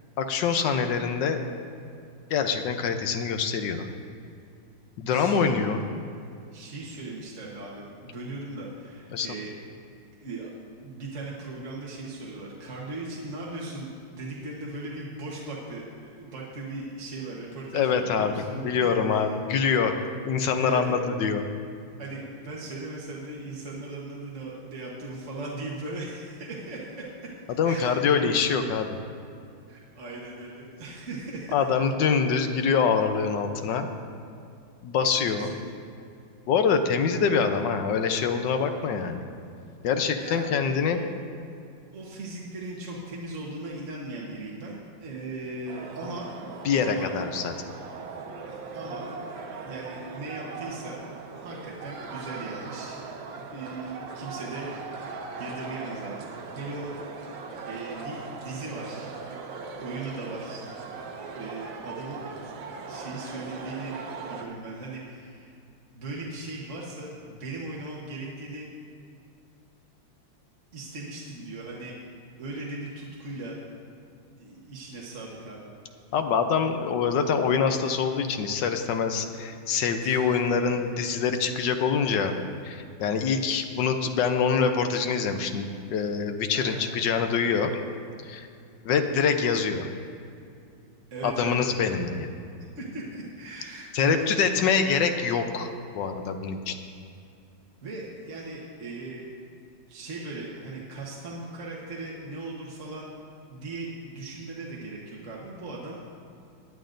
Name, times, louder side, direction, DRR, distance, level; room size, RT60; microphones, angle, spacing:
voice 1, 0.2-1.4 2.3-3.9 5.0-5.8 9.1-9.3 17.7-20.0 20.2-21.4 27.6-29.0 31.5-33.9 34.8-35.5 36.5-39.2 39.8-41.0 46.6-47.5 76.1-82.3 82.6-87.7 88.2-88.5 88.8-89.9 91.2-92.3 93.9-96.7, left 6 dB, 70° left, 7 dB, 1.3 m, -25 dB
voice 2, 5.1-5.5 6.5-9.5 10.2-10.5 10.8-19.3 20.6-21.0 22.0-27.4 27.6-28.2 29.7-31.5 35.3-35.7 40.2-40.5 40.9-41.1 41.9-46.3 46.8-47.1 48.4-49.1 49.6-51.0 51.4-53.0 53.5-56.9 57.3-59.2 59.8-60.8 61.3-62.2 62.9-64.0 64.3-65.6 65.9-68.7 70.7-71.9 72.4-73.6 74.4-75.7 80.0-80.4 80.6-80.7 86.5-86.8 91.1-91.6 92.7-94.3 97.8-99.2 99.9-103.1 103.5-106.0, right 2 dB, 45° right, -4 dB, 1.4 m, -38 dB
sound 1, 45.7-64.4, right 4 dB, 80° right, 1.6 m, -39 dB
18.5 x 10.5 x 2.6 m, 2.4 s
omnidirectional pair, 2.1 m